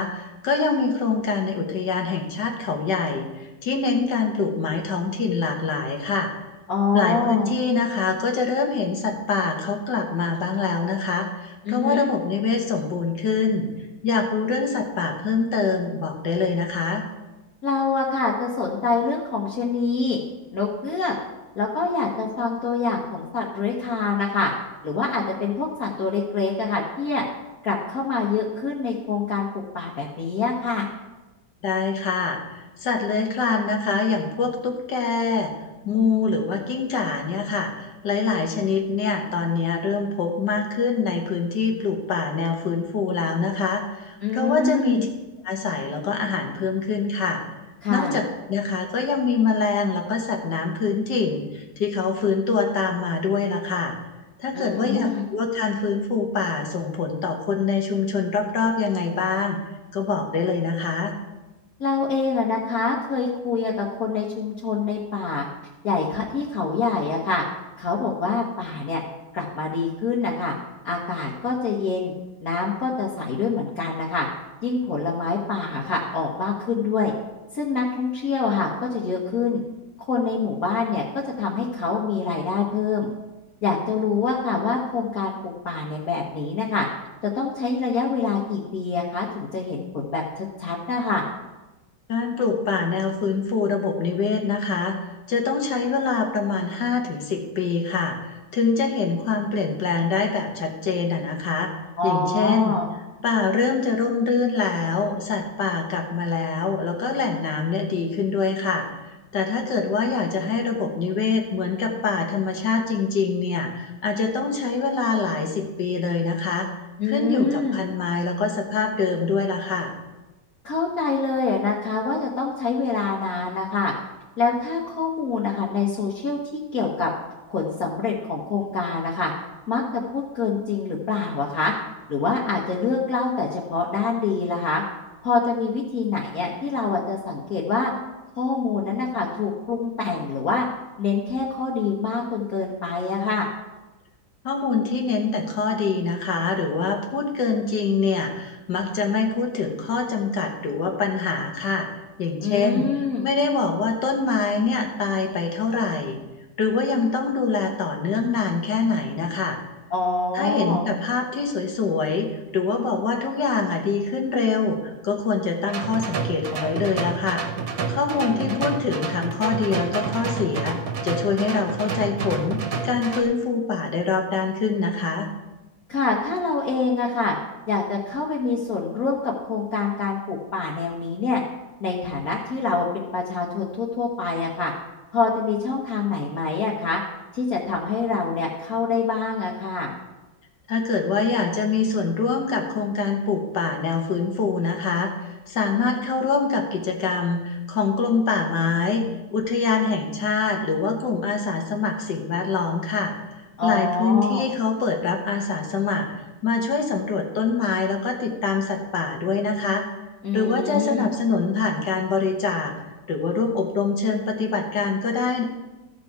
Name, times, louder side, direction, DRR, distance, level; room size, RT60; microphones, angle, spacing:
voice 1, 0.0-6.3 6.9-13.7 14.0-17.1 31.6-35.5 35.9-45.1 45.4-47.4 47.9-53.9 54.4-59.6 59.9-61.1 92.1-101.7 102.0-102.8 103.2-116.7 117.1-120.0 144.4-151.9 152.2-152.9 153.2-156.2 156.6-159.6 160.3-167.5 167.9-170.8 171.0-175.3 190.7-203.1 203.6-206.1 206.4-209.9 210.3-212.7 213.1-215.5, left 5 dB, 85° left, 3 dB, 1.9 m, -24 dB
voice 2, 6.7-7.5 11.6-12.1 17.6-20.2 20.5-21.1 21.5-24.5 24.8-27.2 27.6-30.9 44.2-45.0 47.8-48.2 54.5-55.3 61.8-65.5 65.8-67.4 67.8-69.0 69.3-70.5 70.8-72.1 72.4-74.3 74.6-77.1 77.5-79.6 80.0-81.0 81.4-83.1 83.6-86.9 87.2-91.2 102.0-102.9 117.0-117.8 120.6-123.9 124.4-127.1 127.5-129.3 129.7-131.7 132.1-134.8 135.2-137.9 138.3-140.7 141.0-143.5 152.4-153.3 159.9-160.8 168.1-168.6 175.9-177.3 177.7-181.4 181.8-184.7 185.1-187.0 187.3-189.9 203.6-204.4 210.2-211.1, left 5 dB, 60° left, -3 dB, 1.5 m, -25 dB
sound 1, 165.7-173.2, right 5 dB, 65° right, 1.4 m, -29 dB
15.0 x 5.3 x 4.6 m, 1.1 s
omnidirectional pair, 1.8 m